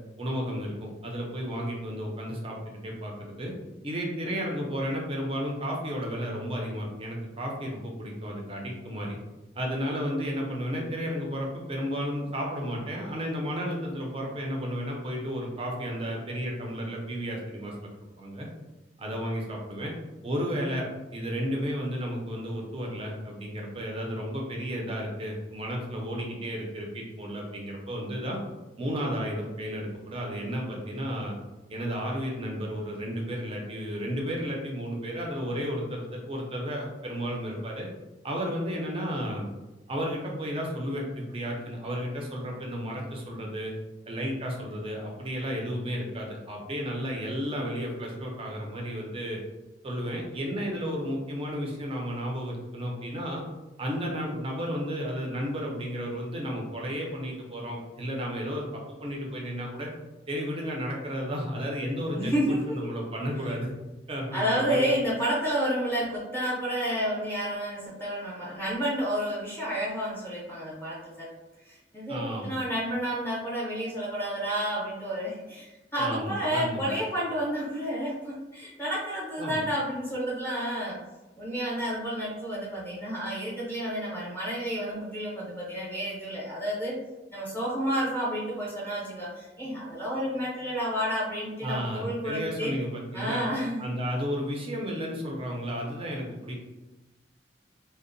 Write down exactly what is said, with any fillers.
உணவகம் இருக்கும். அதுல போய் வாங்கிட்டு வந்து உட்கார்ந்து சாப்பிட்டுக்கிட்டே பார்க்கிறது. இதே திரையரங்கு போறேன்னா, பெரும்பாலும் காஃபியோட விலை ரொம்ப அதிகமா இருக்கும். எனக்கு காஃபி ரொம்ப பிடிக்கும். அதுக்கு அடிக்ட் மாரி. அதனால வந்து என்ன பண்ணுவேன்னா, திரையரங்கு போறப்ப பெரும்பாலும் சாப்பிட மாட்டேன். ஆனா, இந்த மன அழுத்தத்தில போறப்ப என்ன பண்ணுவேன்னா, போயிட்டு ஒரு காஃபி அந்த பெரிய டம்ளர்ல பிவிஆர் சினிமாஸ்ல குடுப்பாங்க. அத வாங்கி சாப்பிடுவேன். ஒருவேள இது ரெண்டுமே வந்து நமக்கு வந்து ஒத்து வரல அப்படிங்கிறப்ப, ஏதாவது ரொம்ப பெரிய இதா இருக்கு, மனசுல ஓடிக்கிட்டே இருக்கு ரிப்பீட் மோட்ல அப்படிங்கிறப்ப வந்து தான் மூணாவது ஆயுதம் கையில எடுக்கப்படும். அது என்ன பார்த்தீங்கன்னா, எனது ஆர்வீர் நண்பர் ஒரு ரெண்டு பேர் இல்லாட்டி ரெண்டு பேர் இல்லாட்டி மூணு பேரு. அதுல ஒரே ஒருத்தர் ஒருத்தர் தான் பெரும்பாலும் இருப்பாரு. அவர் வந்து என்னன்னா, அவர்கிட்ட போய் தான் சொல்லுவேன். இப்படி ஆச்சுன்னு. அவர்கிட்ட சொல்றப்ப இந்த மறக்க சொல்றது, லைட்டா சொல்றது அப்படியெல்லாம் எதுவுமே இருக்காது. அப்படியே நல்லா எல்லாம் வெளிய ஃப்ளஷ் அவுட் ஆகுற மாரி வந்து சொல்லுவேன். என்ன இதுல ஒரு முக்கியமான விஷயம் நாம ஞாபகம் வச்சுக்கணும் அப்படின்னா, அந்த நப் நபர் வந்து அதாவது நண்பர் அப்படிங்கிறவர் வந்து நம்ம கொலையே பண்ணிட்டு போறோம். இல்ல நாம ஏதோ ஒரு தப்பு பண்ணிட்டு போயிட்டீங்கன்னா கூட, சரி விடுங்க நடக்கிறது தான். அதாவது எந்த ஒரு ஜட்ஜ்மென்ட்டும் நம்மள பண்ணக்கூடாது. அதாவது இந்த படத்துல வரும்ல, கொத்தனா கூட வந்து யாரும் செத்தாலும் நம்ம நண்பன் ஒரு விஷயம் அழகா வந்து சொல்லியிருப்பாங்க அந்த படத்துல சார். இது ஆமா, கொத்தனார் நண்பனா இருந்தா கூட வெளிய சொல்லக்கூடாதுடா அப்படின்ட்டு ஒரு அது ஆமா, போல ஆமா, கொலைய பண்ணிட்டு வந்தா கூட நடக்கிறது ஆமா. தான்டா அப்படின்னு சொல்றதுலாம் உண்மையா வந்து அது போல நட்பு வந்து பாத்தீங்கன்னா, இருக்கத்திலேயே வந்து நம்ம மனநிலை வந்து முற்றிலும் வந்து பாத்தீங்கன்னா, வேற எதுவும் இல்ல. அதாவது நம்ம சோகமா இருக்கோம் அப்படின்ட்டு போய் சொன்னா வச்சுக்கோ, "ஏய் அதெல்லாம் ஒரு மேட்டர் இல்லடா வாடா" அப்படின்ட்டு ஆ நம்ம தோள் தெளிவா கொடுத்துட்டு சொன்னீங்க ஆ. பார்த்தீங்களா? அந்த அது ஒரு விஷயம் இல்லன்னு சொல்றாங்கல்ல, அதுதான் எனக்கு பிடிக்கும்.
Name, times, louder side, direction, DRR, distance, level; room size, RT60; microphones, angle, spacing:
voice 1, 0.2-3.5 3.8-9.2 9.6-17.7 18.2-18.5 19.0-19.9 20.2-28.4 28.8-31.3 31.7-37.9 38.2-39.5 39.9-43.7 44.1-49.4 49.8-53.4 53.8-59.9 60.3-63.7 64.1-64.9 72.1-72.6 76.0-76.9 79.4-79.6 91.6-93.4 93.8-96.6, equal, 30° right, -1 dB, 0.5 m, -33 dB
voice 2, 62.1-62.9 64.3-71.3 71.7-81.0 81.4-86.9 87.3-92.7 93.1-93.8, equal, 10° left, -8 dB, 0.6 m, -30 dB
2.7 x 2.0 x 2.5 m, 1.1 s
head